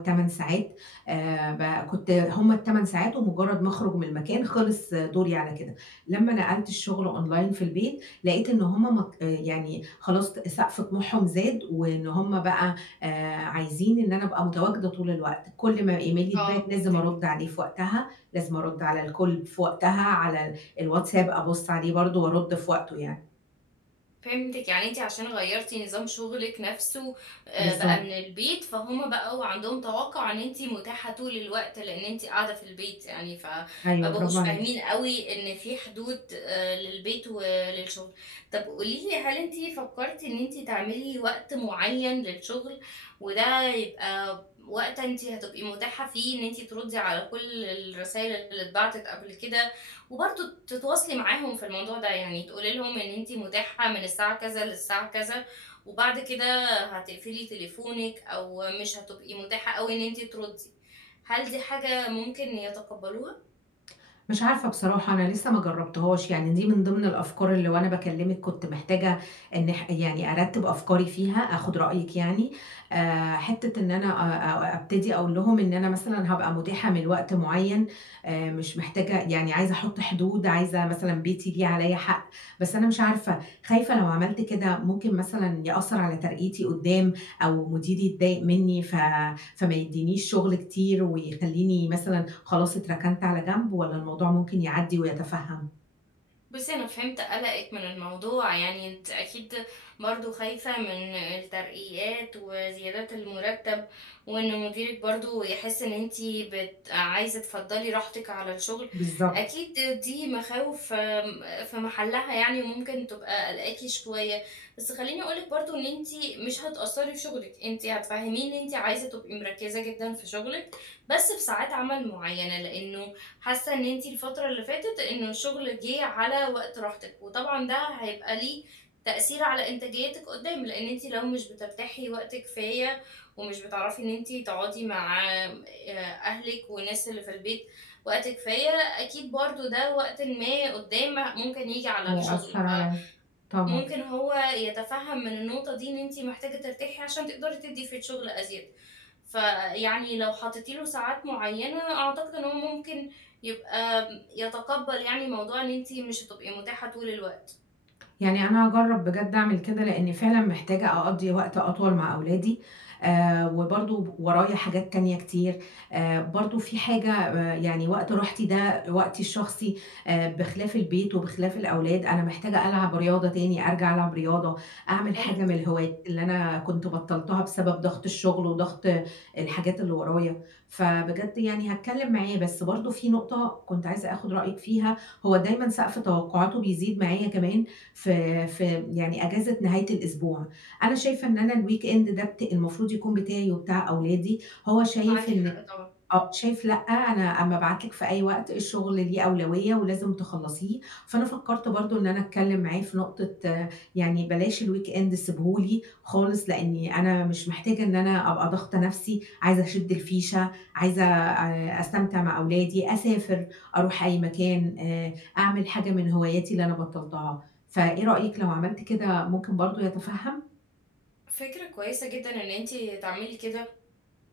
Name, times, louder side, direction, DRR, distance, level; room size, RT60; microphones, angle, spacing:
voice 1, 0.0-23.2 27.6-28.0 33.8-34.6 64.3-95.6 108.9-109.3 142.0-143.0 143.5-143.8 158.2-180.3 180.7-195.5 196.1-217.3 217.7-220.4, left 1 dB, 50° left, 2 dB, 0.7 m, -26 dB
voice 2, 16.3-16.8 24.2-63.3 96.5-127.0 127.2-143.1 143.7-157.4 175.2-175.4 195.1-195.4 195.7-195.9 221.3-223.7, left 1 dB, 20° left, -1 dB, 0.5 m, -31 dB
2.9 x 2.6 x 2.8 m, 0.39 s
head